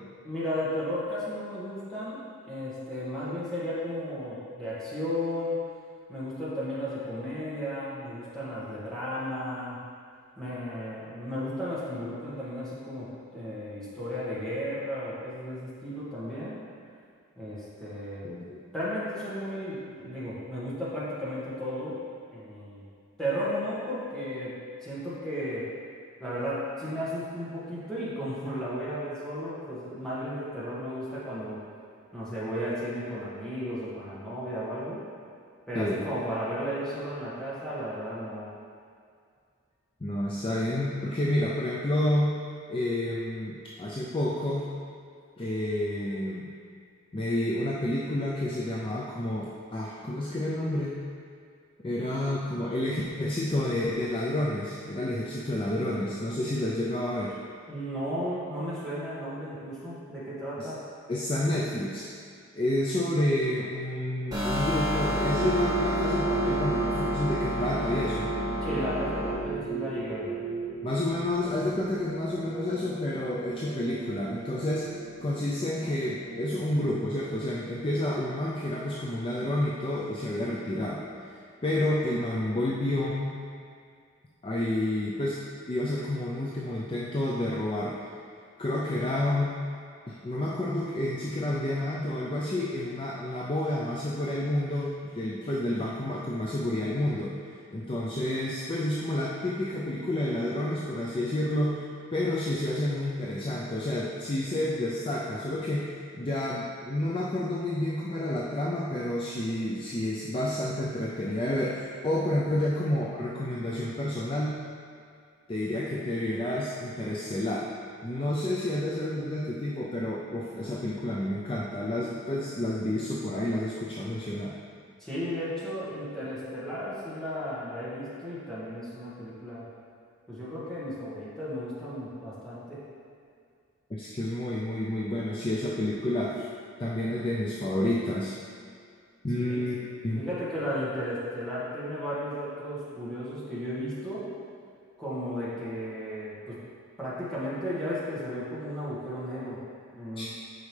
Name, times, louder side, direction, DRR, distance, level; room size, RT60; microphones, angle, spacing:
voice 1, 0.2-2.2 2.5-5.6 6.1-9.8 10.4-13.1 13.3-16.6 17.3-18.3 18.7-22.0 22.3-22.8 23.2-24.5 24.8-25.6 26.2-31.6 32.1-35.0 35.7-38.5 57.7-60.8 68.6-70.3 125.0-129.6 130.3-132.8 139.3-139.6 140.1-144.3 145.0-146.6 147.0-149.6 149.9-150.3, equal, 5° left, -10 dB, 1.6 m, -34 dB
voice 2, 18.2-18.6 35.7-36.1 40.0-42.4 42.7-44.7 45.4-46.5 47.1-51.0 51.8-57.3 60.6-60.7 61.1-62.1 62.6-68.3 70.8-74.9 75.2-83.4 84.4-85.4 85.7-88.0 88.6-89.6 90.1-97.3 97.7-101.9 102.1-114.6 115.5-117.7 118.0-124.6 133.9-136.4 136.8-138.4 139.2-139.8 140.0-140.3 150.2-150.3, left 1 dB, 25° left, -5 dB, 0.4 m, -30 dB
sound 1, 64.3-69.3, equal, 15° right, 1.5 m, -30 dB
sound 2, 65.1-78.2, right 4 dB, 65° right, 0.8 m, -35 dB
8.4 x 5.3 x 3.3 m, 2.2 s
head